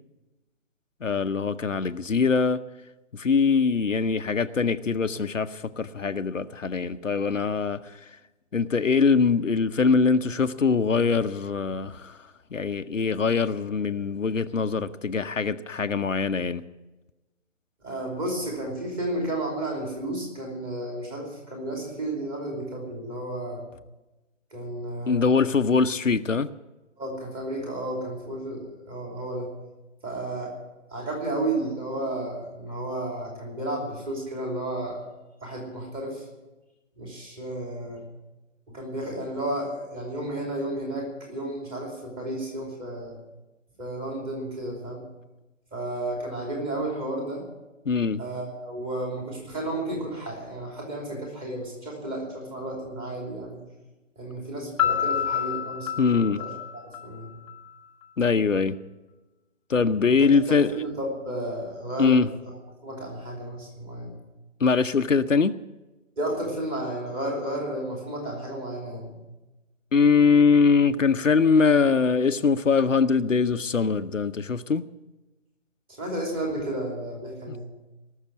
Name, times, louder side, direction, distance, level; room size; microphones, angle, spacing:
voice 1, 1.0-2.6 3.1-8.0 8.5-12.2 12.5-16.6 25.1-26.5 47.9-48.2 56.0-56.4 58.2-58.8 59.7-60.7 62.0-62.3 64.6-65.6 69.9-74.8 77.5-77.6, left 5 dB, 80° left, 0.8 m, -22 dB
voice 2, 17.8-23.6 24.5-25.5 27.0-29.5 30.0-30.5 30.9-35.0 35.4-36.2 37.0-38.0 38.7-43.2 43.8-45.0 45.7-47.5 48.2-53.6 54.2-57.3 60.1-64.2 66.2-69.2 76.0-77.6, right 1 dB, 15° right, 3.1 m, -32 dB
Piano, 54.8-57.6, left 9 dB, 25° left, 0.9 m, -28 dB
19.0 x 6.7 x 9.9 m
figure-of-eight pair, 145°, 38 cm